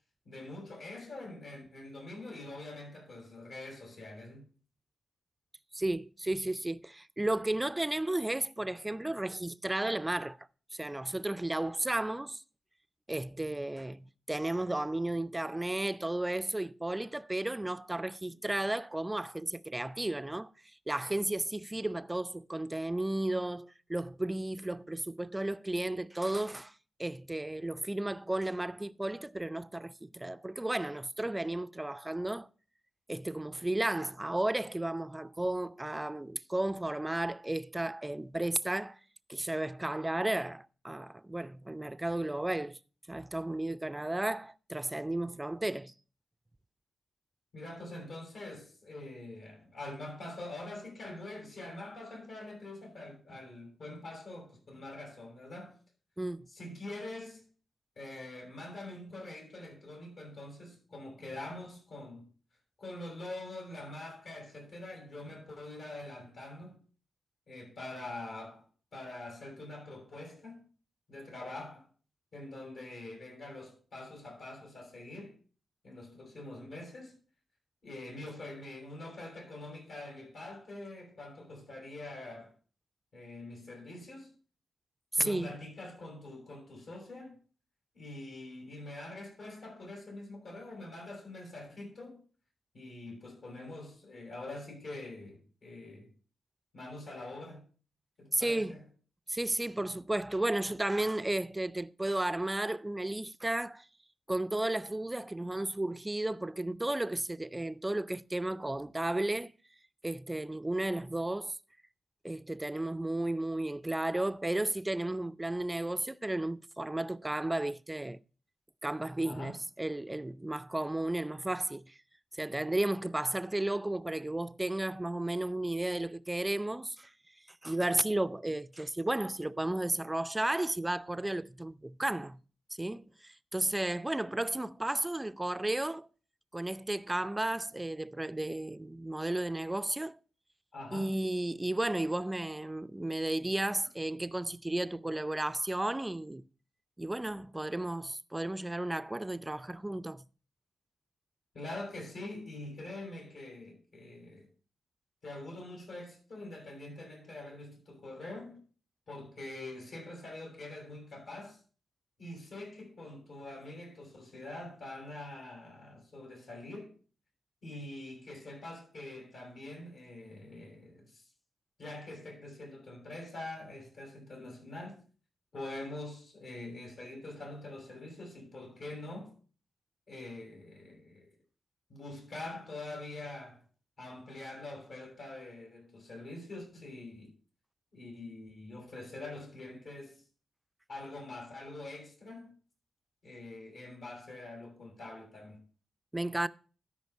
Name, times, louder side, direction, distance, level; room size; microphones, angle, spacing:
voice 1, 0.2-4.5 47.5-55.8 56.5-57.4 58.0-62.3 62.8-66.8 67.5-68.6 68.9-70.7 71.1-71.9 72.3-75.4 75.8-77.2 77.8-82.5 83.1-84.3 85.1-87.4 87.9-92.2 92.7-96.1 96.7-97.7 98.2-98.8 119.2-119.6 140.7-141.1 151.5-154.5 155.2-158.6 159.1-161.6 162.2-166.9 167.6-171.2 171.8-175.0 175.5-179.3 180.1-181.3 181.9-183.6 184.0-187.3 187.9-190.2 190.9-192.5 193.2-195.6, left 2 dB, 70° left, 6.2 m, -45 dB
voice 2, 5.7-10.4 10.7-12.4 13.1-20.5 20.9-26.7 27.0-32.5 33.1-39.0 39.3-42.8 43.1-45.9 56.2-56.5 85.1-85.5 98.3-98.8 99.3-103.9 104.3-109.5 110.0-111.6 112.2-118.2 118.8-122.0 122.3-127.1 127.6-132.4 132.7-136.1 136.5-140.2 140.9-146.4 147.0-150.2 196.1-196.5, right 1 dB, 15° right, 0.5 m, -33 dB
12.5 x 5.2 x 5.4 m
cardioid pair, 65°, 0 cm